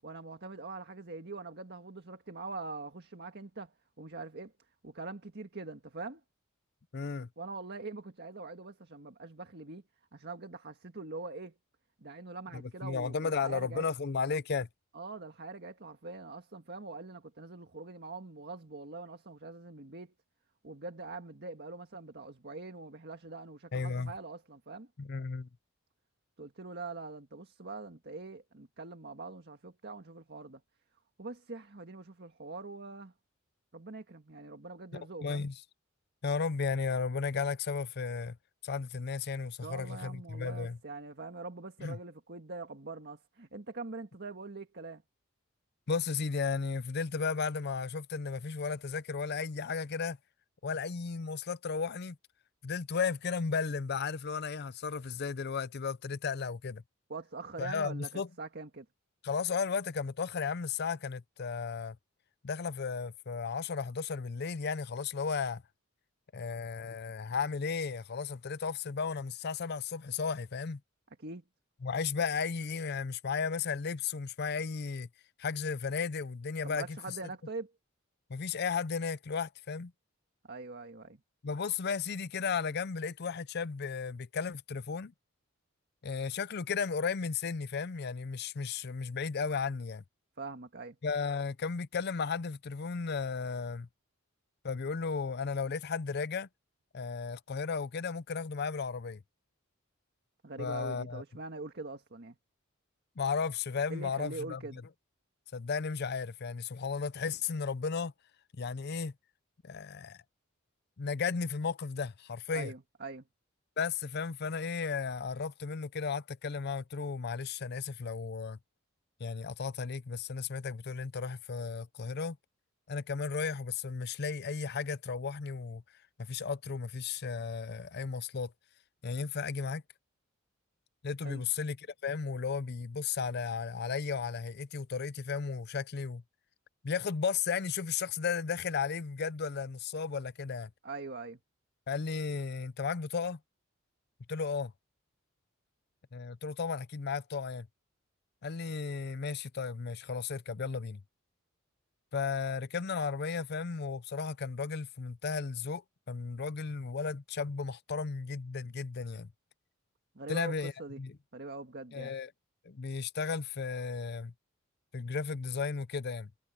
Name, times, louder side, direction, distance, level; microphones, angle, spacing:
voice 1, 0.0-4.5 4.8-6.2 7.4-9.8 10.1-11.6 12.0-13.8 14.9-20.1 20.6-24.9 26.4-30.6 31.2-33.1 33.7-35.5 39.6-45.0 57.1-58.9 71.2-71.4 76.6-77.7 80.5-81.2 90.4-91.0 100.4-102.4 103.9-104.8 112.5-113.3 131.2-131.4 140.8-141.4 160.2-161.0 161.3-162.1, right 3 dB, 55° right, 1.7 m, -43 dB
voice 2, 6.9-7.3 12.5-14.7 23.7-24.1 25.0-25.5 35.2-35.5 36.2-38.4 38.6-40.8 41.8-42.0 45.9-50.2 50.6-52.2 52.6-56.8 57.6-58.3 59.2-62.0 62.4-65.6 66.3-70.8 71.8-75.1 75.4-77.0 78.3-79.9 81.4-85.1 86.0-90.0 91.0-93.9 94.6-96.5 96.9-99.2 100.6-101.2 103.2-104.6 105.5-108.1 108.6-109.1 109.6-110.2 111.0-112.7 113.8-118.6 119.2-122.4 122.9-125.8 126.3-128.5 129.0-129.8 131.0-131.8 132.0-136.2 136.8-140.7 141.9-143.4 144.3-144.7 146.1-147.7 148.4-151.0 152.1-155.8 156.1-159.3 160.3-160.7 161.0-161.1 161.9-162.3 162.7-164.3 164.9-166.3, left 5 dB, 50° left, 0.6 m, -34 dB
head